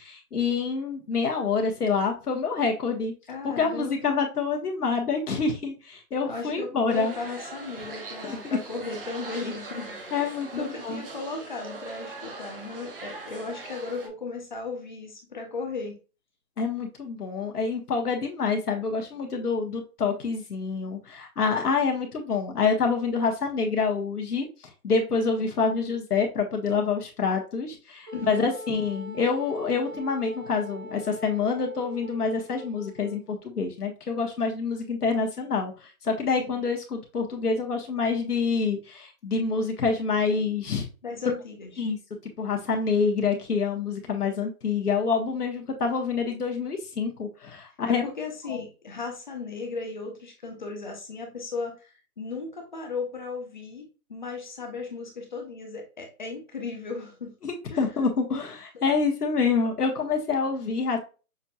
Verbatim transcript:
E em meia hora, sei lá, foi o meu recorde, porque a música Caramba. estava tão animada que eu Eu acho fui que eu vou embora. colocar nessa lista pra pra correr também. É muito Nunca bom. tinha colocado pra escutar, não é eu acho que agora eu vou começar a ouvir isso pra correr. É muito bom, é empolga demais, sabe, eu gosto muito do do toquezinho. Ah, ai, é muito bom. Aí eu estava ouvindo Raça Negra hoje, depois ouvi Flávio José pra poder lavar os pratos, mas assim, eu eu ultimamente, no caso, essa semana, eu tô ouvindo mais essas músicas em português, né, porque eu gosto mais de música internacional. Só que daí quando eu escuto português eu gosto mais de de músicas mais Das pro antigas. isso, tipo Raça Negra, que é uma música mais antiga, o álbum mesmo que eu estava ouvindo é de dois mil e cinco. É Aí é porque, muito bom. assim, Raça Negra e outros cantores assim, a pessoa nunca parou pra ouvir, mas sabe as músicas todinhas, é é é incrível. Então, é isso mesmo. Eu comecei a ouvir Ra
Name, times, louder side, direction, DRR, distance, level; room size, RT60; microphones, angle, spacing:
voice 1, 0.0-3.1 3.4-7.1 8.2-8.6 10.1-11.0 16.6-24.5 24.8-40.9 41.8-42.0 42.4-48.0 48.5-48.6 57.4-61.0, left 5 dB, 85° left, 2 dB, 1.4 m, -27 dB
voice 2, 3.3-4.2 6.2-15.9 28.1-28.5 36.5-36.6 41.0-41.8 47.9-57.3 57.7-57.9, left 4 dB, 30° left, 2 dB, 1.0 m, -36 dB
sound 1, 6.9-14.1, right 3 dB, 40° right, 1.0 m, -41 dB
Wind instrument woodwind instrument, 28.1-33.2, left 1 dB, 15° right, 1.2 m, -41 dB
6.5 x 2.9 x 2.4 m, 0.33 s
hypercardioid pair, 175°, 45 cm